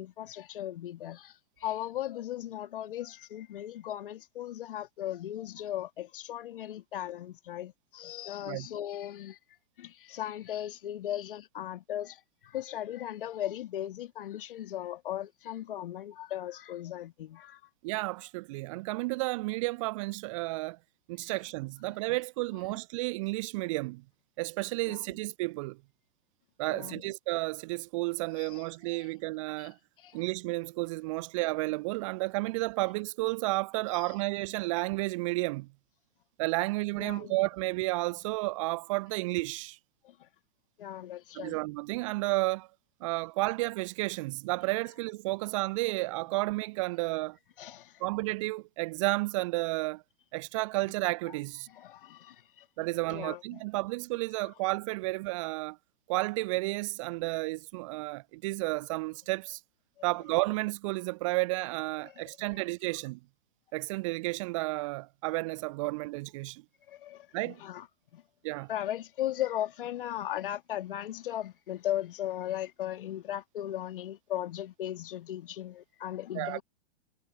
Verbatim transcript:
infrastructure will be there. However, this is not always true. Many government schools have produced uh, extraordinary talents, right? Uh, Right. so scientists, leaders, and artists who studied under very basic conditions or, or from government uh, schools, I think. Yeah, absolutely. And coming to the medium of instru- uh, instructions, the private school mostly English medium, especially cities people. Uh, Yeah. cities, uh, city schools, and uh, mostly we can uh, English medium schools is mostly available. And uh, coming to the public schools, after organization language medium, the language medium Yeah, part maybe also offered the English. yeah, that's That is right. one more thing. And uh, uh, quality of educations. The private school is focus on the academic and uh, competitive exams and uh, extra culture activities. That is the one more Yeah, thing. And public school is a qualified, very uh, quality various, and uh, is uh, it is uh, some steps. Top government school is a private uh, extent education, excellent education. The awareness of government education, right? yeah. Yeah, Private schools are often uh, adapt advanced uh, methods uh, like uh, interactive learning, project-based teaching, and yeah. internet.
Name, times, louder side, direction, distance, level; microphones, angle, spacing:
voice 1, 0.0-9.4 9.8-17.6 21.3-21.4 21.9-22.0 22.7-22.8 24.9-25.0 26.7-27.0 28.3-28.6 28.9-29.1 29.6-29.7 30.0-30.2 33.9-34.1 37.0-37.4 40.0-40.3 40.8-41.6 47.6-48.0 51.3-51.4 51.7-52.7 53.1-53.6 60.0-60.1 62.0-62.1 66.9-67.9 68.1-68.2 68.7-76.6, left 12 dB, 55° left, 2.2 m, -37 dB
voice 2, 17.8-20.8 21.1-24.0 24.4-25.8 26.6-29.8 30.1-35.7 36.4-39.8 41.4-42.7 43.0-47.4 48.0-50.0 50.3-51.7 52.8-55.8 56.1-59.6 60.0-63.2 63.7-66.6 67.3-67.6 68.4-68.7 76.3-76.6, right 22 dB, 30° right, 0.6 m, -32 dB
figure-of-eight pair, 105°, 32 cm